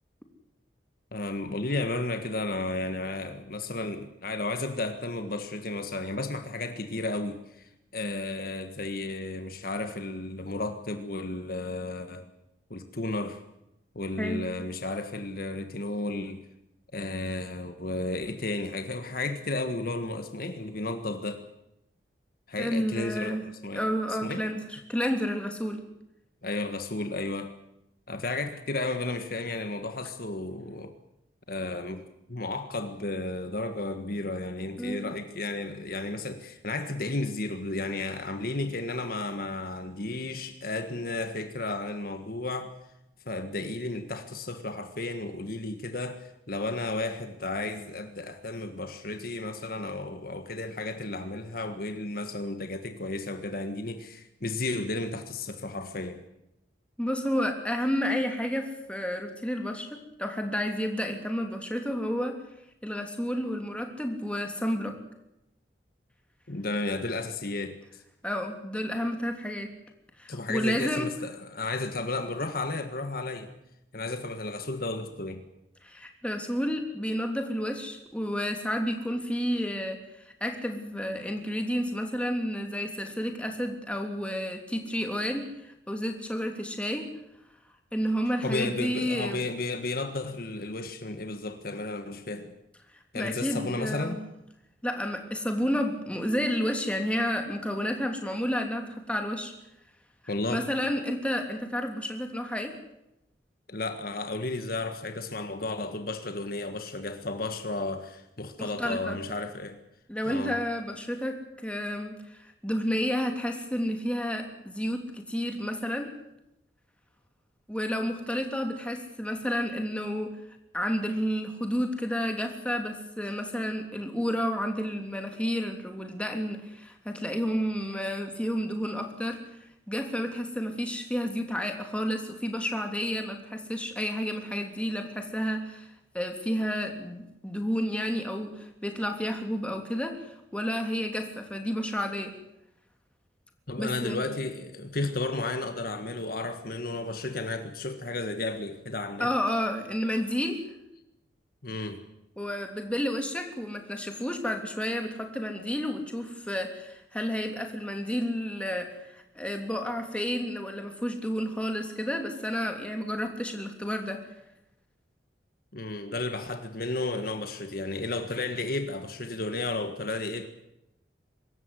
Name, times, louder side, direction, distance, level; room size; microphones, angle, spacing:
voice 1, 1.1-12.3 12.7-13.4 13.9-16.4 16.9-21.4 22.5-23.8 24.2-24.4 26.4-27.5 28.1-30.9 31.5-42.7 43.2-56.2 66.5-68.0 70.3-73.5 73.9-75.5 88.4-92.5 93.1-94.2 100.3-100.6 103.7-109.8 110.2-110.6 143.7-149.3 151.6-152.0 165.7-170.5, left 2 dB, 55° left, 1.6 m, -33 dB
voice 2, 22.6-23.4 23.7-25.8 34.8-35.1 57.0-62.4 62.8-64.9 68.2-69.7 70.2-71.1 75.8-80.0 80.4-87.1 87.9-89.4 93.1-94.2 94.8-99.5 100.5-102.7 108.6-109.2 110.1-111.3 111.6-116.1 117.7-120.4 120.7-129.4 129.9-142.3 143.8-144.2 149.2-150.7 152.4-164.2, equal, 5° left, 3.1 m, -31 dB
24.5 x 14.0 x 9.8 m
head